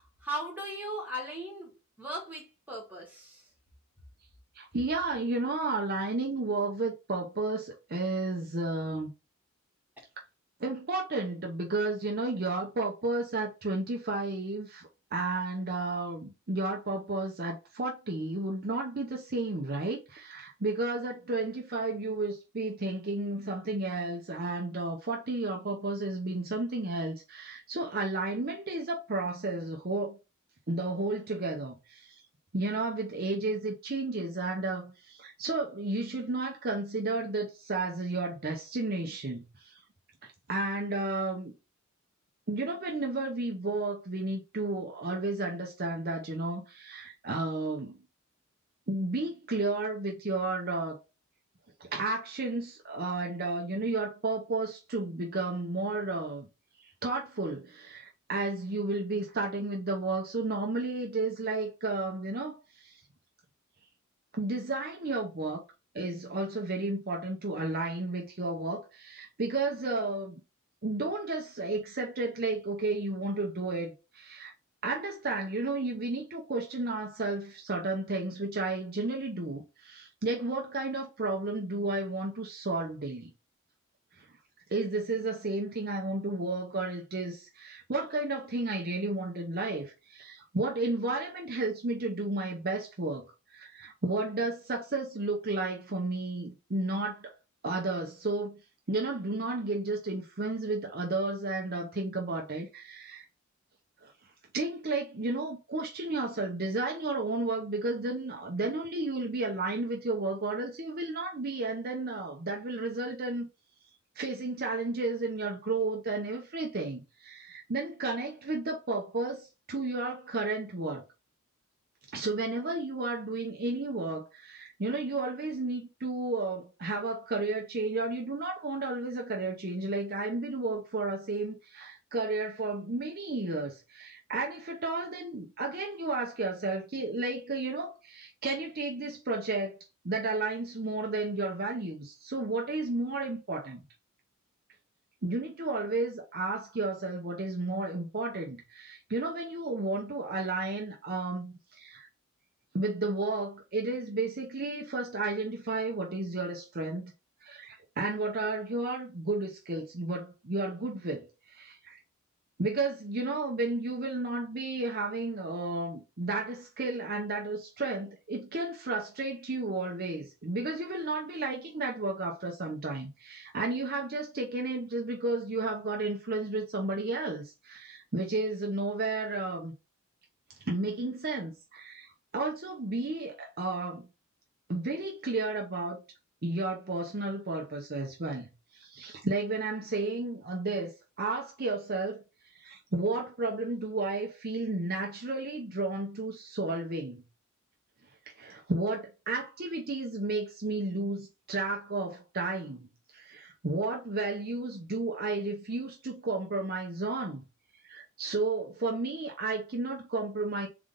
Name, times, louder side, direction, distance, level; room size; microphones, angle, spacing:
voice 1, 0.2-3.4, right 1 dB, 10° right, 1.8 m, -38 dB
voice 2, 4.6-9.1 10.6-30.2 30.7-32.2 32.5-39.8 40.5-41.5 42.5-48.0 48.9-51.0 51.8-56.5 56.8-63.0 64.3-65.6 65.9-70.4 70.8-74.5 74.8-83.3 84.2-84.3 84.7-97.4 97.6-98.6 98.9-103.3 104.0-104.1 104.5-113.5 114.2-121.0 122.1-139.8 140.0-143.8 145.2-152.1 152.7-157.1 157.4-162.0 162.6-179.7 180.7-184.1 184.7-186.0 186.4-192.2 192.5-197.2 198.4-207.5 207.9-210.7, right 2 dB, 50° right, 0.8 m, -32 dB
3.8 x 3.6 x 3.6 m
head